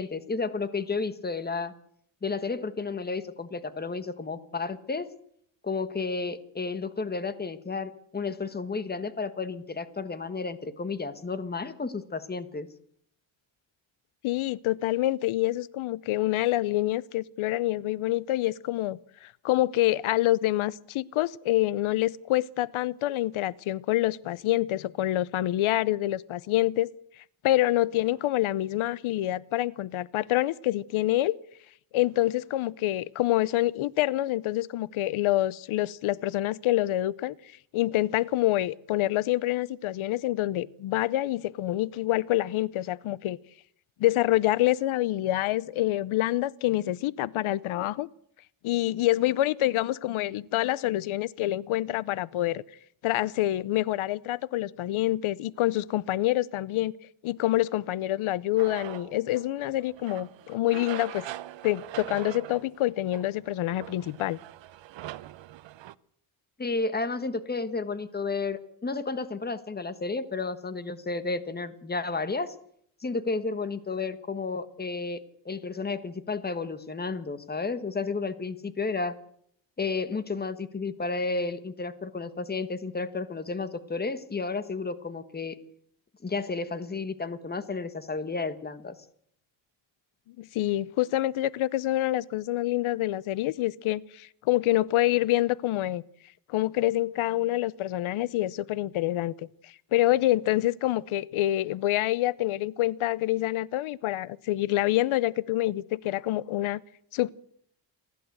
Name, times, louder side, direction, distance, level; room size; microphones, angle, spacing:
voice 1, 0.0-1.7 2.2-5.1 5.6-12.7 66.6-72.5 73.0-75.2 75.4-79.1 79.8-85.6 86.2-88.9, left 4 dB, 20° left, 1.4 m, -32 dB
voice 2, 14.2-26.9 27.4-31.4 31.9-37.3 37.7-43.4 44.0-48.1 48.6-52.6 53.0-56.9 57.2-61.2 61.6-64.4 90.4-96.0 96.5-106.8 107.1-107.3, left 15 dB, 80° left, 0.8 m, -26 dB
sound 1, 58.6-65.9, right 14 dB, 65° right, 0.8 m, -42 dB
29.0 x 11.5 x 8.0 m
cardioid pair, 140°, 48 cm